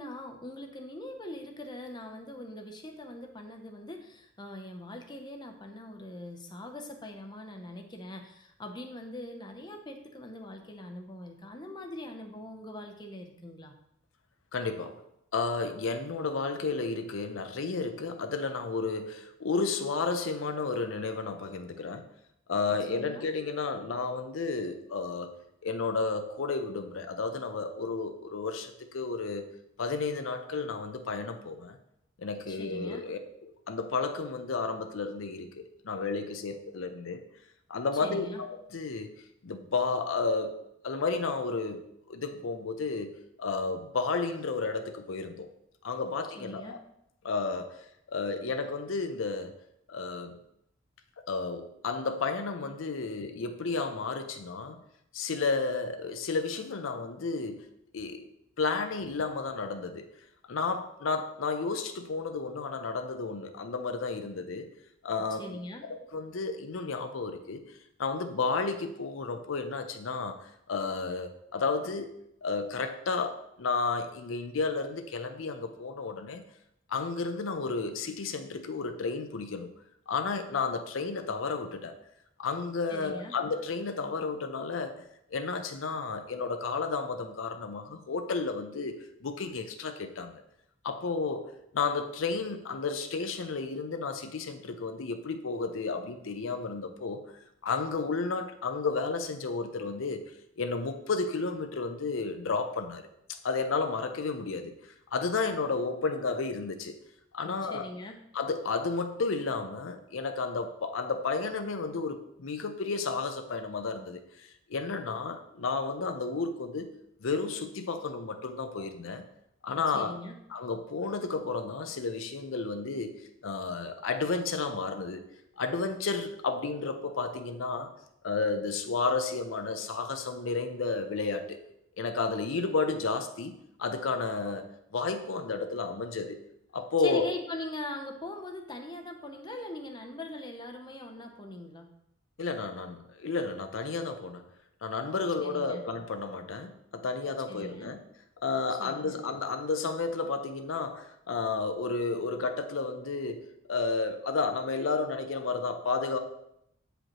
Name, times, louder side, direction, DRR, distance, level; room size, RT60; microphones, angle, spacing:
voice 1, 0.0-13.7 22.9-23.3 32.5-33.0 38.0-38.4 46.3-46.8 65.4-65.9 82.9-83.3 107.4-108.2 119.9-120.4 137.0-141.9 145.4-145.8 147.5-147.9 148.8-149.2, left 1 dB, 25° left, 4 dB, 0.6 m, -41 dB
voice 2, 14.5-15.0 15.3-22.0 22.5-25.3 25.6-29.5 29.8-31.8 32.2-37.2 37.7-39.1 39.4-43.1 43.4-45.5 45.8-46.8 47.2-47.8 48.1-49.5 49.9-50.4 51.3-54.8 55.1-57.7 57.9-58.3 58.6-60.1 60.5-64.7 65.0-65.6 66.1-67.6 68.0-72.1 72.4-76.4 76.9-79.7 80.1-82.0 82.4-85.0 85.3-89.0 89.2-90.3 90.8-97.2 97.6-100.2 100.6-103.0 103.3-104.7 105.1-106.9 107.3-107.9 108.3-116.9 117.2-119.3 119.6-120.1 120.5-123.2 123.4-125.2 125.6-127.9 128.2-131.6 132.0-134.6 134.9-136.4 136.7-137.3 142.4-144.4 144.8-148.0 148.4-156.2, left 4 dB, 85° left, 7 dB, 0.6 m, -32 dB
7.6 x 5.0 x 3.0 m, 0.77 s
head